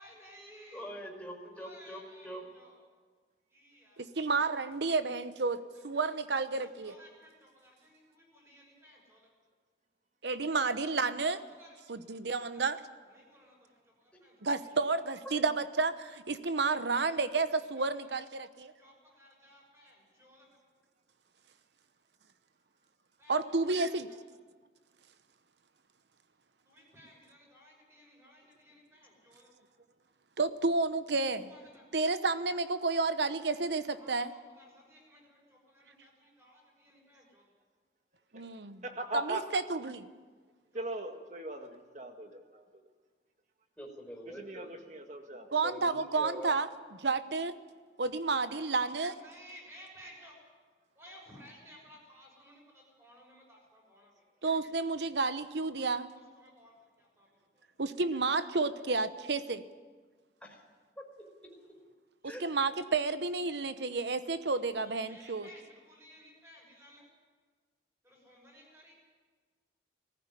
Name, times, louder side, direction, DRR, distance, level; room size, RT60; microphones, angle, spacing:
voice 1, 0.0-0.9 1.5-2.7 3.5-5.0 5.7-6.2 6.5-9.3 11.3-11.8 12.3-12.6 13.1-14.3 14.6-14.8 16.4-16.5 17.8-18.1 18.8-20.6 23.2-24.2 26.6-29.5 31.3-31.9 33.9-37.4 40.7-40.8 48.4-50.3 50.9-54.2 54.6-54.7 55.8-57.3 57.5-57.7 64.5-67.1 68.0-69.0, equal, 15° right, -1 dB, 6.6 m, -57 dB
voice 2, 0.7-2.5 15.2-15.4 43.8-45.0 45.6-46.6 60.4-60.6 61.0-61.3 62.2-62.5, equal, 5° left, -1 dB, 4.8 m, -44 dB
voice 3, 4.0-6.9 10.2-11.4 11.9-12.8 14.4-18.7 23.3-24.1 30.4-31.5 31.9-34.3 38.3-38.8 39.1-40.0 45.5-46.7 47.0-47.6 48.0-49.1 54.4-56.1 57.8-59.6 62.4-65.5, right 3 dB, 75° right, 12 dB, 1.0 m, -31 dB
voice 4, 39.0-39.4 40.7-42.6 44.4-45.5, right 2 dB, 40° right, 5 dB, 1.9 m, -39 dB
19.5 x 14.5 x 9.9 m, 1.5 s
head